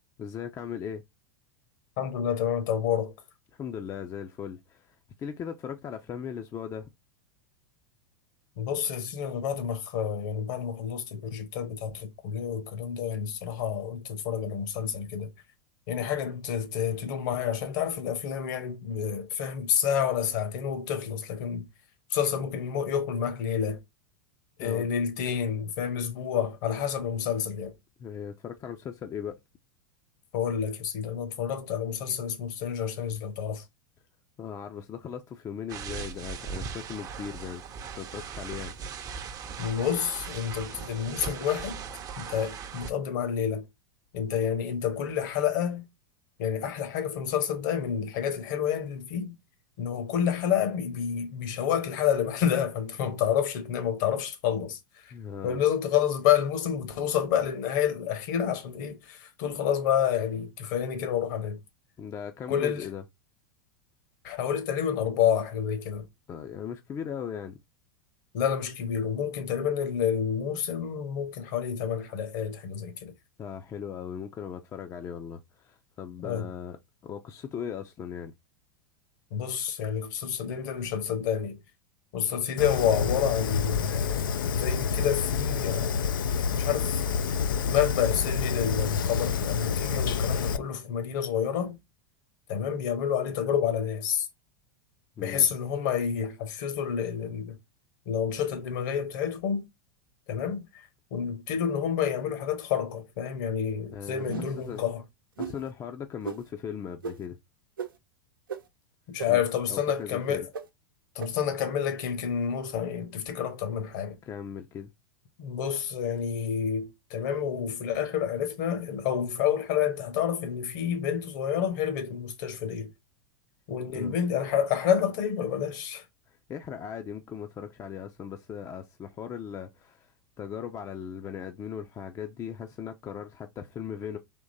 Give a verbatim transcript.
ازيك عامل ايه؟ الحمد لله تمام. انت اخبارك؟ الحمد لله زي الفل. احكي لي كده، اتفرجت على افلام ايه الاسبوع ده؟ بص يا سيدي، انا بعد ما خ... يعني بعد ما خلصت البروجكتات بتاعت الكليه والكلام ده، يعني الصراحه قلت اتفرج على مسلسل كده. يعني حاجه ت... ت... تدوم معايا، عشان انت عارف الافلام يعني ب- فاهم ساعه ولا ساعتين وبتخلص، لكن مسلسل ممكن يمو- ياكل معاك ليله، اه. إيه، ليلتين، فاهم، اسبوع على حسب المسلسل يعني. إيه، اتفرجت على مسلسل ايه بقى؟ اقول لك يا سيدي، انا اتفرجت على مسلسل اسمه سترينجر ثينجز، لو تعرفه. اه عارف، بس ده خلصته في يومين ازاي؟ ده انا سمعت انه كبير باين، بس ما اتفرجتش عليه يعني. بص انت بت- الموسم الواحد انت بتقضي معاه الليله. انت يعني انت كل حلقه، يعني احلى حاجه في المسلسل ده من الحاجات الحلوه يعني اللي فيه، ان هو كل حلقه بي بي بيشوقك الحلقه اللي بعدها فانت ما بتعرفش تنام، ما بتعرفش تخلص. اه. لازم تخلص بقى الموسم وتوصل بقى للنهايه الاخيره، عشان ايه؟ تقول خلاص بقى، يعني كفاياني كده واروح انام. ده كام كل ال... جزء ده؟ حوالي تقريبا اربعه حاجه زي كده. اه يعني مش كبير قوي يعني. لا لا، مش كبير، وممكن تقريبا ال- الموسم ممكن حوالي ثمان حلقات حاجه زي كده. ده حلو قوي، ممكن ابقى اتفرج عليه والله. طب آه. آه، هو قصته ايه اصلا يعني؟ بص يعني قصة، صدقني انت مش هتصدقني. بص يا سيدي، هو عبارة عن آه، زي كده في آه، مش عارف، منبع سري للمخابرات الأمريكية والكلام ده كله في مدينة صغيرة. تمام، بيعملوا عليه تجارب على ناس، مم. بحيث إن هم يحفزوا ال- ال- ال- الأنشطة الدماغية بتاعتهم. تمام، ويبتدوا إن هم يعملوا حاجات خارقة، فاهم، يعني زي آه، ما يدولهم حاسس قهر. حاسس ان الحوار ده كان موجود في فيلم قبل كده. مش او عارف، طب او في استنى كذا فيلم. أكمل. طب استنى أكمل لك، يمكن موسى يعني تفتكر أكتر من حاجة. كمل كده. بص يعني تمام، وفي الآخر عرفنا، أو في أول حلقة أنت هتعرف إن في بنت صغيرة هربت من المستشفى دي، وإن اه. البنت، أنا حرق- أحرق لك طيب ولا بلاش؟ يحرق عادي، ممكن ما اتفرجش عليه اصلا، بس اصل حوار التجارب على البني ادمين والحاجات دي حاسس انها اتكررت حتى في فيلم فينوم.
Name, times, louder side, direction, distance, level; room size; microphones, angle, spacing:
voice 1, 0.2-1.0 3.6-4.9 5.2-6.9 24.6-24.8 28.0-29.4 34.4-38.8 55.1-55.6 62.0-63.0 66.3-67.6 73.4-76.8 77.0-78.3 95.2-95.5 103.9-104.8 105.4-107.4 109.3-109.4 109.7-110.5 114.2-114.9 123.9-124.2 126.5-130.1 130.4-134.2, left 8 dB, 30° left, 0.6 m, -38 dB
voice 2, 2.0-3.1 8.6-15.3 15.9-21.7 22.1-23.8 24.6-27.7 30.3-33.6 39.6-41.8 42.2-43.6 44.1-45.9 46.4-49.3 49.8-55.1 55.4-61.6 62.5-62.9 64.2-66.1 68.3-73.1 76.2-76.5 79.3-81.6 82.1-85.9 86.5-86.9 87.6-91.8 92.5-94.3 95.2-97.6 98.1-99.6 100.3-100.8 101.1-105.0 109.1-110.5 111.1-114.2 115.4-122.9 123.7-126.1, left 8 dB, 60° left, 1.1 m, -29 dB
sound 1, 35.7-42.9, right 6 dB, 30° right, 0.7 m, -39 dB
Fire, 82.6-90.6, left 6 dB, 75° left, 0.4 m, -28 dB
sound 2, 104.2-104.7 105.4-105.5 106.2-106.4 107.0-107.1 107.8-107.9 108.5-108.6 109.2-109.3 109.9-110.0 110.5-110.6 111.2-111.3, right 5 dB, 80° right, 0.8 m, -34 dB
3.7 x 2.9 x 4.1 m
figure-of-eight pair, 90°, 11 cm